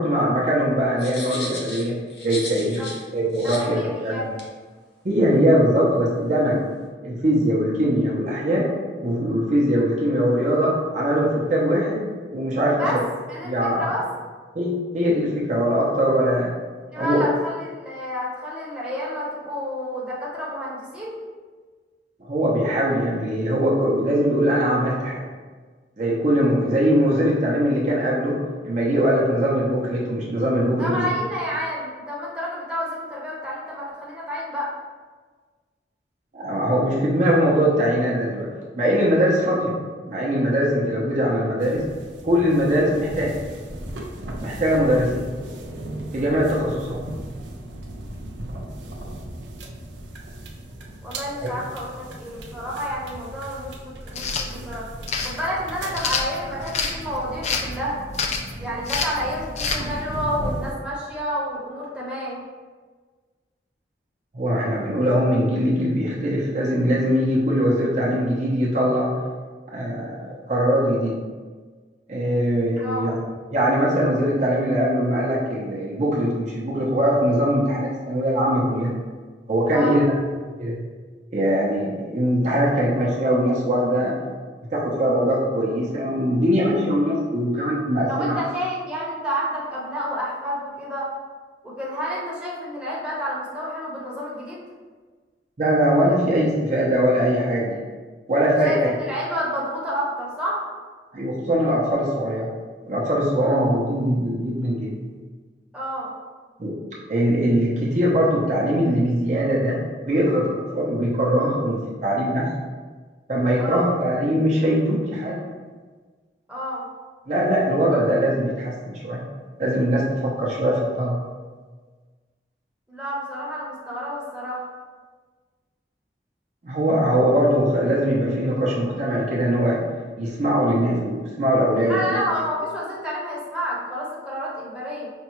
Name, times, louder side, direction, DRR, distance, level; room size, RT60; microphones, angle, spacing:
voice 1, 0.0-1.9 2.2-2.8 3.1-4.2 5.0-6.7 7.0-8.7 9.0-12.0 12.3-13.0 13.4-13.9 14.5-16.5 16.9-17.3 22.3-25.2 26.0-28.4 28.6-31.1 36.3-38.5 38.8-39.8 40.1-41.8 42.2-43.3 44.4-45.3 46.1-47.0 51.4-51.5 64.3-69.1 69.7-71.1 72.1-73.1 73.5-78.9 79.5-80.1 80.6-80.8 81.3-84.1 84.7-88.4 95.6-97.8 98.3-98.9 101.1-102.5 102.8-105.0 106.6-106.7 107.1-112.5 113.3-115.4 117.3-119.2 119.6-121.2 126.6-129.8 130.2-132.2, equal, 45° right, -5 dB, 0.6 m, -21 dB
sound 1, 1.0-3.0 3.3-3.6 4.4-4.5, left 2 dB, 65° left, 0.7 m, -35 dB
voice 2, 3.4-4.3 12.7-13.0 13.3-14.0 16.9-21.2 30.8-34.7 51.0-53.8 54.0-54.9 55.2-58.0 58.6-62.4 72.8-73.1 79.7-80.0 88.1-91.1 91.6-94.6 98.6-100.6 105.7-106.1 113.6-113.8 116.5-116.9 122.9-124.6 131.8-135.1, equal, 5° right, -7 dB, 0.8 m, -29 dB
sound 2, 41.6-60.7, right 1 dB, 90° right, 0.6 m, -36 dB
sound 3, 54.1-54.5 55.1-55.3 55.9-56.9 57.4-57.7 58.1-58.5 58.9-59.2 59.6-59.8, left 5 dB, 40° left, 0.3 m, -26 dB
5.2 x 2.3 x 3.0 m, 1.4 s
head